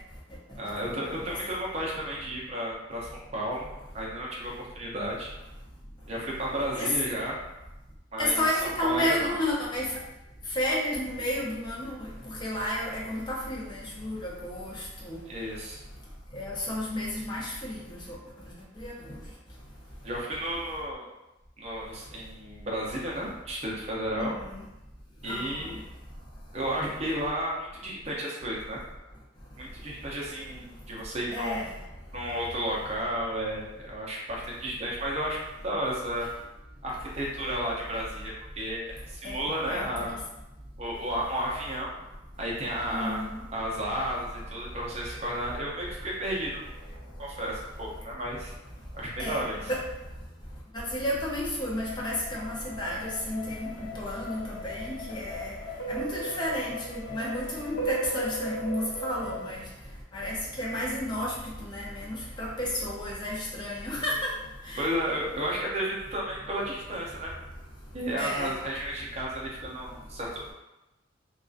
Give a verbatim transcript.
Ah, eu, tô- eu tenho muita vontade também de ir para São Paulo, ainda não tive a oportunidade. Já fui para Brasília já, Mas mas como é que São fica no Paulo ainda meio do não. ano? Mas férias no meio do ano, porque lá é, é quando tá frio, né? Julho, agosto, Isso. é, são os meses mais frios, ou- julho e agosto. Já fui no, no, em Brasília, né? Distrito Federal. Uhum. Ah, E eu achei lá muito distante as coisas, né? Muito distante assim de você ir pra um, é, pra um outro local. É, eu acho bastante distante, mas eu acho muito da hora essa arquitetura lá de Brasília, porque é, simula, né, é, a, nossa. o, o, a- um avião, aí tem a, Uhum. as asas e tudo pra você se tornar. Eu meio que fiquei perdido, confesso um pouco, né? Mas acho bem da hora É, isso. Bra- Brasília eu também fui, mas parece que é uma cidade assim, tem um plano também que é, é muito diferente, mas muito interessante também, como você falou, mas parece que é mais inóspito, né? Menos para pessoas, é estranho. Pois é, eu, eu acho que é devido também pela distância, né? E as, as É, regiões de casa ali ficam num certo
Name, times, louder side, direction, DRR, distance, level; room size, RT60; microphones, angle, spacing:
voice 1, 0.6-3.7 3.9-5.3 6.1-7.4 8.1-9.3 15.3-15.8 20.0-21.1 21.6-24.4 25.2-25.8 26.5-28.8 29.6-31.6 32.1-35.4 35.6-36.3 36.8-40.2 40.8-42.0 42.4-46.6 47.2-48.5 48.9-49.7 64.8-67.3 67.9-70.5, equal, 30° right, -4 dB, 0.5 m, -33 dB
voice 2, 8.2-9.9 10.6-12.0 12.4-14.7 15.0-15.2 16.3-18.2 18.8-19.0 24.2-24.6 25.3-25.5 31.3-31.7 39.2-39.4 39.7-39.9 42.9-43.3 49.2-49.8 50.7-53.4 54.0-55.5 55.9-59.6 60.1-61.3 61.6-64.3 64.7-64.9 68.2-68.5, left 1 dB, 25° left, -5 dB, 0.5 m, -31 dB
guitar loop, 46.5-49.2 51.6-59.5, right 1 dB, 90° left, 0.6 m, -38 dB
2.6 x 2.2 x 2.4 m, 0.98 s
head